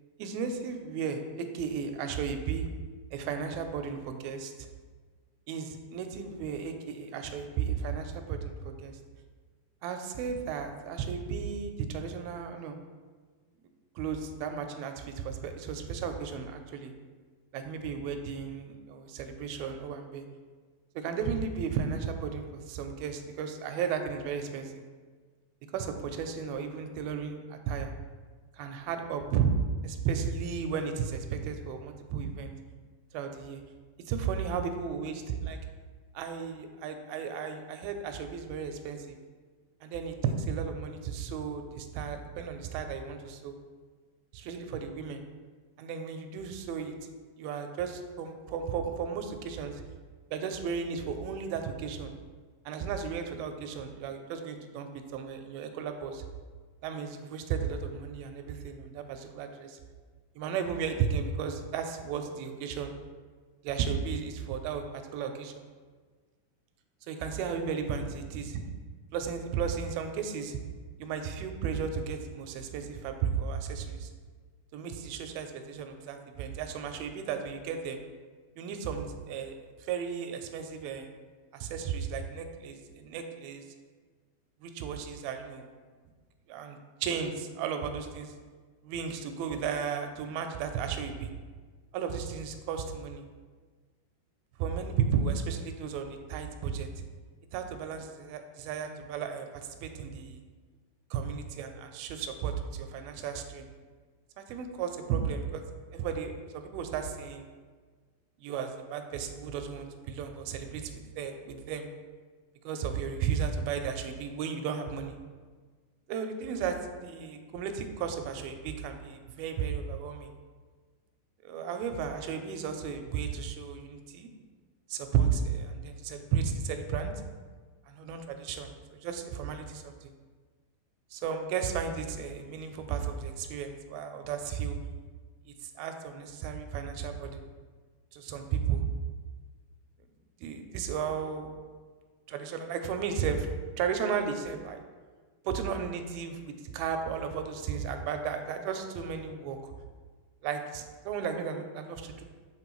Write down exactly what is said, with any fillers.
Is native wear, aka Ashoebi, a financial burden for guests? Is native wear, aka Ashoebi, a financial burden for guests? I'd say that Ashoebi, the traditional, you know, clothes, that matching outfit for spe- so special occasion actually, like maybe a wedding or celebration or one day. So it can definitely be a financial burden for some guests because I heard that thing is very expensive. Because of purchasing or even tailoring attire can add up, especially when it is expected for multiple events throughout the year. It's so funny how people will waste. Like I I I I, I heard Ashobi is very expensive, and then it takes a lot of money to sew the style, depending on the style that you want to sew, especially for the women. And then when you do sew it, you are just for, for, for, for most occasions, you are just wearing it for only that occasion. And as soon as you wear it for that occasion, you are just going to dump it somewhere in your Ecola box. That means you've wasted a lot of money and everything on that particular dress. You might not even wear it again because that's what the occasion, the should be is for that particular occasion. So you can see how relevant it is. Plus in, plus, in some cases, you might feel pressure to get the most expensive fabric or accessories to meet the social expectation of that event. There's some actually that when you get there, you need some uh, very expensive uh, accessories like necklace, necklace, rich watches, and you know, and chains, all of all those things, rings to go with that to match that actually. All of these things cost money. For many people, especially those on a tight budget, it has to balance the desire to bala- uh, participate in the community and, and show support with your financial strain. It might even cause a problem because everybody, some people will start saying you as a bad person who doesn't want to belong or celebrate with them, with them because of your refusal to buy the Ashwebi when you don't have money. So the thing is that the cumulative cost of Ashwebi can be very, very overwhelming. Uh, However, Ashwebi is also a way to show unity, support, uh, and then to celebrate the celebrant and non tradition. So just a formality something. Some guests find it a meaningful part of the experience, while others feel it's adds unnecessary financial burden to some people. The, this is all traditional. Like for me, itself, traditionally, itself, like putting on native with cap, all of all those things, like, but that, that just too many work. Like someone like me that, that loves to do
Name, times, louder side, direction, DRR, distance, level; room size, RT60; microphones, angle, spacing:
voice 1, 0.2-2.7 3.1-4.5 5.5-9.0 9.8-12.8 14.0-16.9 17.5-20.2 21.0-24.7 25.7-27.9 28.6-29.5 29.8-32.5 33.1-33.6 34.1-35.6 36.1-39.2 39.8-43.6 44.3-45.2 45.8-46.9 47.4-49.8 50.3-52.1 52.7-56.2 56.8-59.8 60.4-62.9 63.6-65.7 67.1-68.6 69.1-70.6 71.0-74.1 74.7-78.0 78.6-81.1 81.5-83.6 84.6-85.7 86.5-88.3 88.8-91.3 91.9-93.2 94.6-97.1 97.5-100.4 101.1-103.7 104.4-105.6 105.9-107.5 108.4-111.9 112.7-115.2 116.1-116.8 117.0-120.3 121.4-124.3 124.9-127.1 127.9-130.1 131.1-134.8 135.5-137.5 138.1-138.8 140.4-141.5 142.3-143.5 143.8-144.8 145.5-149.7 150.4-152.2, right 6 dB, 80° right, 6 dB, 2.2 m, -34 dB
8.1 x 3.8 x 3.0 m, 1.5 s
omnidirectional pair, 4.5 m